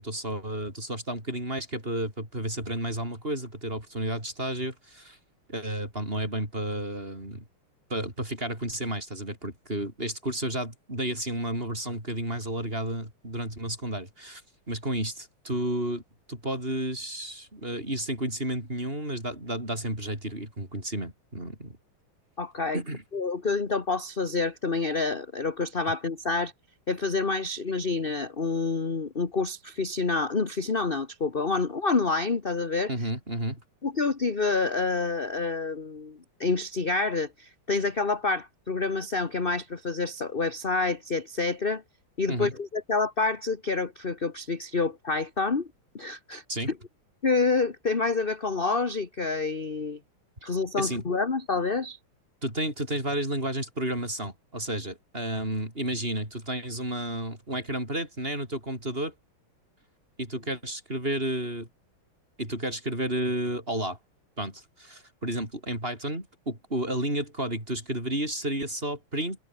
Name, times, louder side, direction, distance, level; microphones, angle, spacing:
voice 1, 0.0-5.2 5.5-7.5 7.9-14.4 14.7-16.0 16.3-21.8 22.7-23.0 32.9-33.6 42.3-42.5 46.5-46.7 50.8-51.0 52.4-59.1 60.2-61.7 62.4-64.0 64.4-69.4, right 1 dB, 25° right, 7.9 m, -32 dB
voice 2, 22.4-22.8 23.1-26.5 26.9-32.9 33.8-41.8 42.2-45.7 45.9-46.4 47.2-50.0 50.4-52.0, left 4 dB, 25° left, 1.7 m, -28 dB
omnidirectional pair, 2.4 m